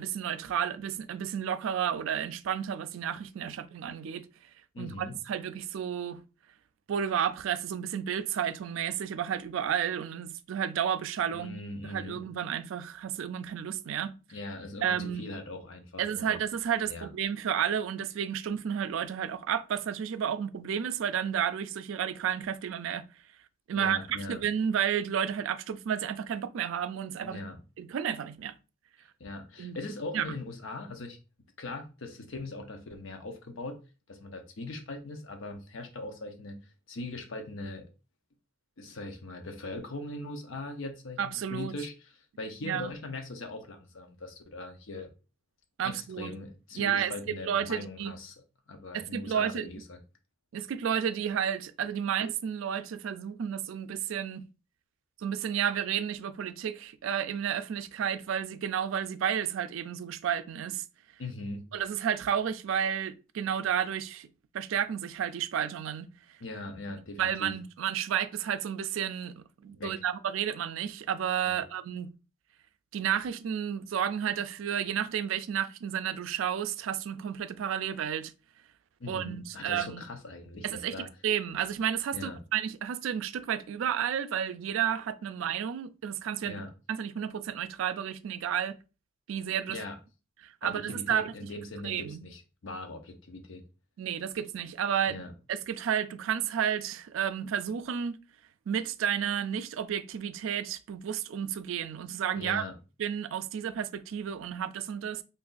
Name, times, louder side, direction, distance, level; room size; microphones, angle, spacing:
voice 1, 0.0-4.3 4.8-6.2 6.9-11.6 11.9-14.2 14.8-15.3 16.0-23.1 23.7-27.4 27.8-28.5 29.6-29.8 30.1-30.3 41.2-41.7 42.6-42.9 45.8-46.3 46.8-48.1 48.9-49.7 50.5-54.5 55.2-60.8 61.7-64.3 64.5-66.1 67.2-72.1 72.9-78.3 79.1-80.0 80.6-86.6 86.9-88.8 89.3-89.8 90.4-91.3 91.8-92.2 94.0-98.2 98.7-102.6 103.0-105.2, right 8 dB, 75° right, 0.3 m, -31 dB
voice 2, 4.7-5.2 11.3-12.2 14.3-16.3 16.9-17.1 23.7-24.4 27.2-27.6 29.2-31.2 31.6-33.8 34.1-36.6 36.9-37.9 38.8-45.1 45.8-48.3 48.7-50.0 61.2-61.6 66.4-67.5 69.7-70.0 71.5-71.6 79.0-81.1 82.1-82.4 86.4-86.7 89.7-90.0 90.6-93.6 95.1-95.3 102.4-102.7, left 2 dB, 75° left, 0.7 m, -40 dB
2.5 x 2.5 x 3.8 m
head